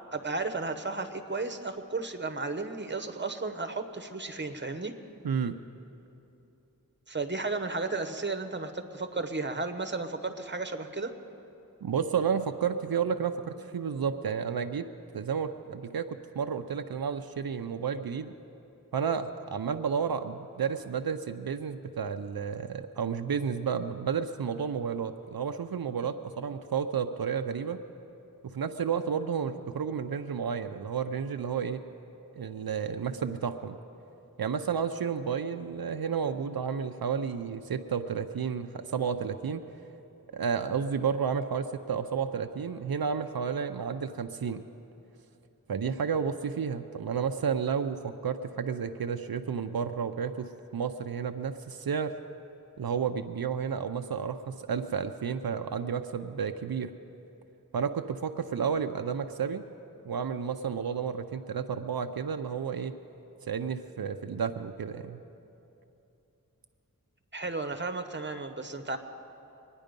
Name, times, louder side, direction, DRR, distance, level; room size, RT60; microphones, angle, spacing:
voice 1, 0.1-4.9 7.1-11.1 67.3-69.0, right 3 dB, 30° right, 7 dB, 1.0 m, -34 dB
voice 2, 5.2-5.6 11.8-14.8 15.1-18.3 18.9-27.8 28.4-31.8 32.3-33.8 34.4-39.6 40.3-44.7 45.7-52.1 52.8-56.9 57.7-59.6 60.0-62.9 63.5-65.2, right 6 dB, 85° right, 7 dB, 0.6 m, -31 dB
24.0 x 9.9 x 5.3 m, 2.9 s
wide cardioid pair, 50°, 35 cm